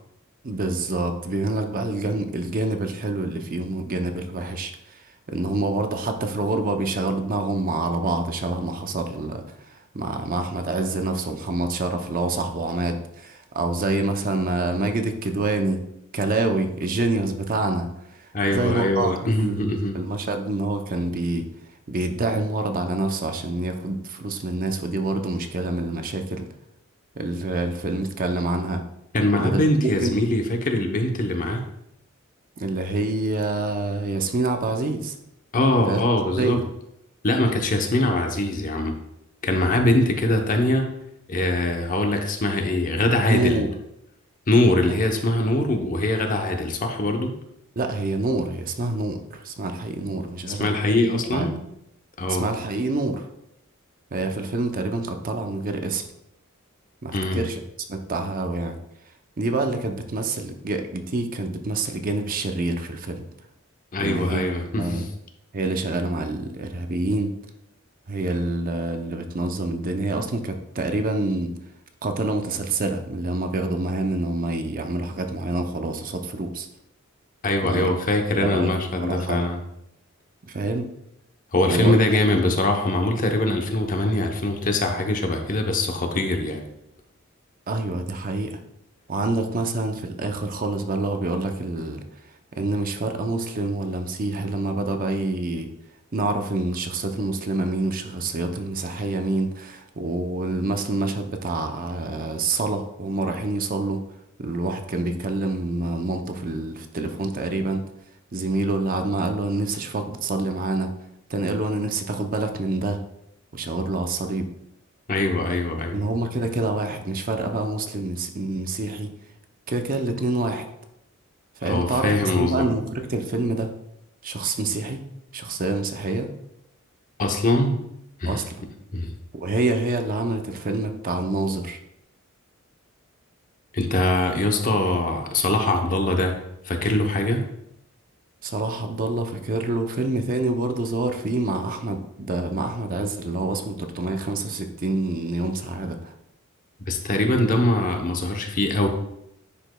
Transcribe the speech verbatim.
بالظبط، بيبين لك بقى الجانب, الجانب الحلو اللي فيهم والجانب الوحش. ان هما برضه حتى في الغربة بيشغلوا دماغهم على بعض، شبه ما حصل مع مع احمد عز نفسه ومحمد شرف اللي هو صاحبه عماد. او زي مثلا ماجد الكدواني، كلاوي الجينيوس بتاعنا. زي ايوه، ما ايوه. هو المشهد ان هو كان بي بيدعي المرض على نفسه عشان ياخد فلوس من الناس، ودي برضه مشكلة من المشاكل اللي الفيلم اتكلم عنها. كان معاه وده بنت يا ممكن زميلي، فاكر البنت اللي معاه؟ اللي هي ياسمين عبد العزيز، اللي اه، هي اه، الكورية. بالظبط. لا، ما كانتش ياسمين عبد العزيز يا عم. كان معاه بنت كده تانية. آه هقول لك اسمها ايه، غادة نور. عادل. نور، اللي هي اسمها نور، وهي غادة عادل، صح برضو؟ لا هي نور، هي اسمها نور، اسمها الحقيقي نور مش اسمها غادة. الحقيقي اصلا. اسمها اسمها اه. الحقيقي نور. هي في الفيلم تقريبا كانت طالعة من غير اسم، ما افتكرش امم. الاسم بتاعها أوي يعني. دي بقى اللي كانت بتمثل الج- دي كانت بتمثل الجانب الشرير في الفيلم. إن ايوه، هي ايوه. هي اللي شغالة مع الإرهابيين، هي ال- اللي بتنظم الدنيا. هي أصلا كانت تقريبا قاتلة متسلسلة، من اللي هما بياخدوا مهام إن هما يعملوا حاجات معينة وخلاص قصاد فلوس. ايوه، ايوه، ولا فاكر انا ولا المشهد ده ولا حاجة. فعلا. فاهم. هو الفيلم ده وبرضه جامد بصراحة، معمول تقريبا ألفين وتمانية ألفين وتسعة، حاجة شبه كده، بس خطير يعني. أيوة دي حقيقة. وعندك مثلا في الآخر خالص بقى اللي هو بيقولك ال... إن مش فارقة مسلم ولا مسيحي، لما بدأ بقى ي- نعرف إن الشخصيات المسلمة مين والشخصيات المسيحية مين. والمثل المشهد بتاع الصلاة وهم رايحين يصلوا، الواحد كان بيكلم مامته في, ال... في التليفون تقريبا، زميله اللي قعد معاه قال له أنا نفسي أشوفك بتصلي معانا. تاني قال له أنا نفسي تاخد بالك من ده، وشاور له على الصليب. ايوه، ايوه، ان ايوه. هما كده كده واحد، مش فارقة بقى مسلم مس- مسيحي، كده كده الاتنين واحد. فاهم. اه، تعرف فاهم اصلا بقى ان قصدك. مخرجة الفيلم ده شخص مسيحي، شخصية مسيحية اصلا. اصلا. وهي هي اللي عملت الفيلم بتاع الناظر. انت يا اسطى، صلاح عبد الله ده فاكر له حاجه؟ صلاح عبد الله فاكر له فيلم تاني برضه ظهر فيه مع احمد مع احمد عز، اللي هو اسمه تلتمية وخمسة وستين يوم سعادة. بس تقريبا ده ما ما ظهرش فيه قوي.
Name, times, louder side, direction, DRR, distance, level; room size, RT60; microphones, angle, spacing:
voice 1, 0.4-15.8 16.1-21.5 21.9-26.4 27.2-28.8 29.3-30.2 32.6-35.1 35.8-36.0 36.4-36.6 43.3-43.7 44.8-44.9 47.8-50.7 51.3-51.5 52.3-53.3 54.1-56.0 57.0-57.6 57.9-58.8 59.4-63.2 64.0-64.4 64.8-65.0 65.5-67.3 68.1-71.6 72.0-76.7 77.6-77.9 78.3-78.7 79.0-79.4 80.5-80.9 81.7-82.2 87.7-88.6 89.1-92.0 92.6-95.7 96.1-104.0 104.4-107.8 108.3-110.9 111.3-113.0 113.5-114.5 115.9-119.1 119.7-120.7 121.6-123.7 124.2-125.0 125.3-126.3 128.2-128.6 129.3-131.8 138.4-146.1, right 2 dB, 45° right, 6 dB, 0.6 m, -26 dB
voice 2, 18.3-20.0 29.1-31.6 35.5-36.6 37.2-39.0 39.4-40.9 41.3-43.7 44.5-47.3 50.5-51.5 52.2-52.5 57.1-57.5 63.9-65.0 77.4-79.6 81.5-86.6 115.1-116.1 121.6-122.7 127.2-127.8 128.2-128.4 128.9-129.1 133.7-136.4 136.6-137.4 146.9-148.9, left 1 dB, 40° left, 4 dB, 0.8 m, -22 dB
9.9 x 5.1 x 2.3 m, 0.80 s
head